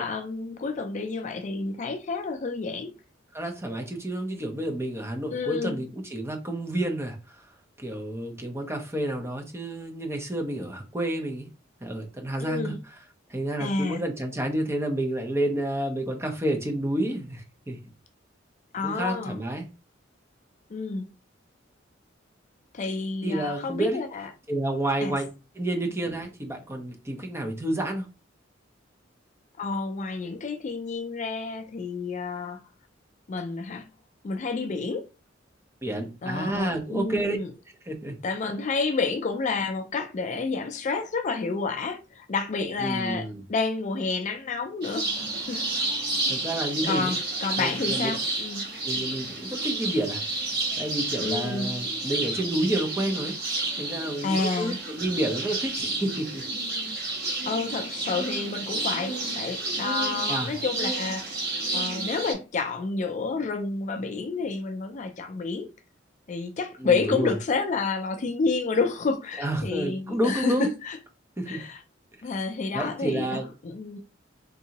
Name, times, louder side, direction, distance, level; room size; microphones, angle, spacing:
voice 1, 0.0-2.9 5.3-5.8 12.4-12.8 13.6-14.0 18.7-19.4 20.7-21.1 22.7-24.3 25.0-25.1 29.6-32.6 33.3-33.8 34.2-35.0 36.2-37.5 38.2-45.1 45.5-45.7 46.8-48.7 51.2-51.8 54.2-54.8 57.5-61.3 61.7-65.7 66.3-71.0 71.5-71.8 72.2-74.0, left 4 dB, 40° left, 0.4 m, -29 dB
voice 2, 3.3-7.4 7.8-11.5 11.8-12.7 13.3-17.8 18.8-19.7 23.2-24.0 24.5-25.3 25.5-28.1 35.8-37.4 37.8-38.2 42.8-43.4 46.3-47.1 47.6-48.1 48.8-50.2 50.8-53.4 53.8-56.4 60.3-60.5 66.8-67.3 69.4-70.7 71.4-71.6 72.7-73.5, right 1 dB, 15° right, 0.6 m, -29 dB
sound 1, 44.8-62.3, right 2 dB, 55° right, 1.2 m, -30 dB
3.7 x 2.7 x 2.8 m
head